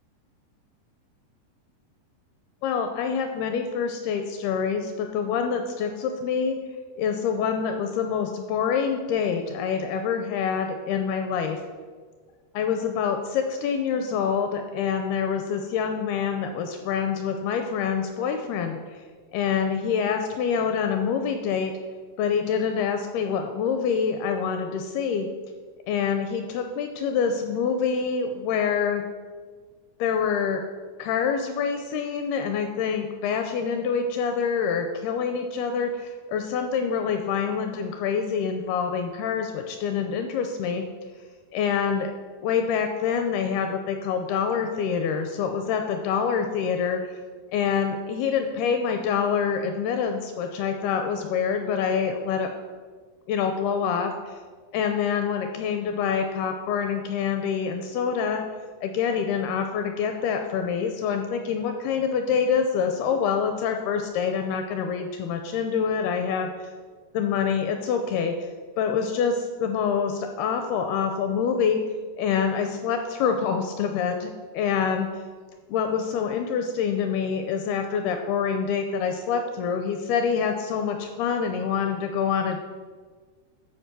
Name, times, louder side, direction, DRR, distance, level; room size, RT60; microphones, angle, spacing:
voice 1, 2.6-6.6 7.0-11.6 12.5-18.8 19.3-21.7 22.2-25.3 25.9-29.0 30.0-30.6 31.0-40.8 41.5-42.1 42.4-47.0 47.5-52.5 53.3-54.3 54.7-58.4 58.8-66.5 67.1-68.5 68.8-71.8 72.2-75.1 75.7-82.6, left 6 dB, 85° left, 6 dB, 2.3 m, -26 dB
12.5 x 4.8 x 6.1 m, 1.5 s
omnidirectional pair, 5.0 m